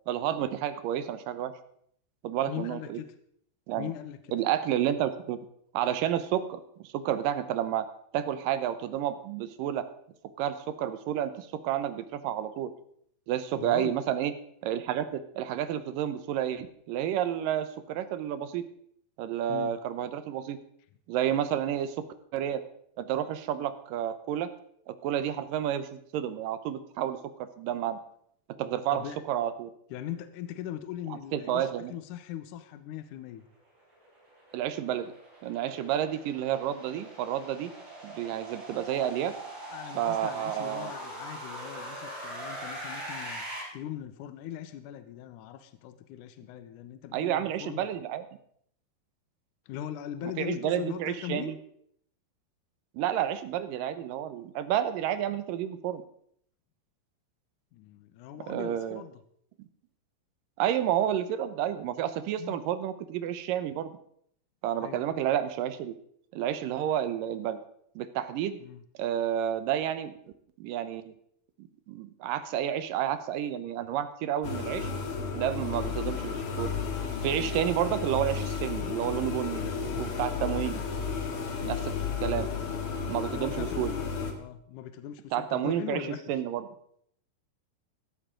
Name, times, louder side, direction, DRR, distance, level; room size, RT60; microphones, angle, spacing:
voice 1, 0.1-1.5 2.2-3.0 3.7-3.9 4.3-5.4 5.7-6.6 6.9-7.9 8.1-9.8 10.4-12.7 13.3-14.3 14.6-18.7 19.2-20.6 21.1-22.1 22.3-22.6 23.0-24.5 24.9-28.0 28.6-29.0 29.3-29.7 31.3-31.9 34.5-35.1 35.4-37.7 38.0-39.3 40.0-40.9 47.1-48.2 50.4-51.6 53.0-56.0 58.5-59.0 60.6-63.9 64.6-65.9 66.3-67.6 68.0-68.6 69.0-70.2 70.6-71.1 71.9-74.9 75.3-76.7 77.2-79.7 80.0-80.8 81.6-81.9 82.2-82.5 83.1-83.9 85.3-86.7, right 10 dB, 75° right, 12 dB, 2.3 m, -30 dB
voice 2, 2.5-3.1 3.8-4.4 13.6-13.9 19.5-19.8 28.9-29.3 29.9-33.4 39.7-43.4 43.7-47.9 49.7-51.6 57.7-59.1 62.4-62.6 64.8-65.2 68.6-68.8 82.3-82.6 83.3-86.2, left 11 dB, 75° left, 11 dB, 1.9 m, -40 dB
sound 1, 34.0-43.6, right 1 dB, 55° right, 6.2 m, -42 dB
sound 2, 74.4-84.3, left 5 dB, 50° left, 2.0 m, -33 dB
16.0 x 13.5 x 3.8 m, 0.67 s
omnidirectional pair, 4.4 m